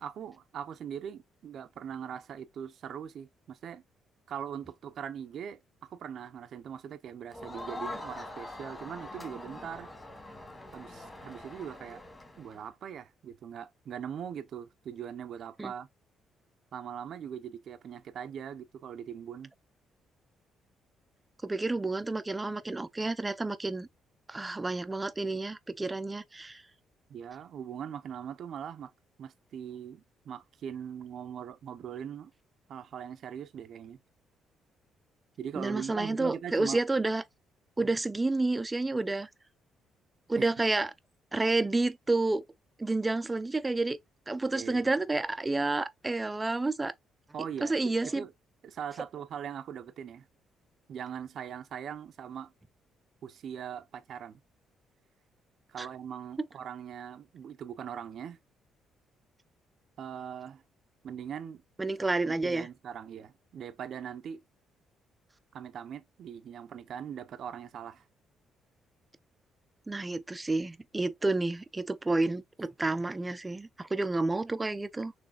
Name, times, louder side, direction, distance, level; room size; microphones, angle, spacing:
voice 1, 0.0-3.8 4.3-9.9 10.7-12.0 12.4-15.9 16.7-19.5 27.1-28.9 29.2-32.3 32.7-34.0 35.4-36.8 40.4-40.5 44.5-44.9 47.3-48.3 48.6-50.3 50.9-52.5 53.2-54.4 55.7-58.4 60.0-60.6 61.0-61.6 62.3-64.4 65.5-68.0, right 8 dB, 65° right, 0.7 m, -41 dB
Crowd, 7.3-12.6, left 1 dB, 25° left, 2.3 m, -43 dB
voice 2, 21.4-23.9 24.3-26.6 35.6-37.2 37.8-39.3 40.3-40.9 41.3-42.4 42.8-44.0 44.3-46.9 47.6-48.2 55.8-55.9 61.8-62.7 69.9-75.1, right 2 dB, 20° right, 0.6 m, -30 dB
6.3 x 3.3 x 2.4 m
cardioid pair, 85°, 0 cm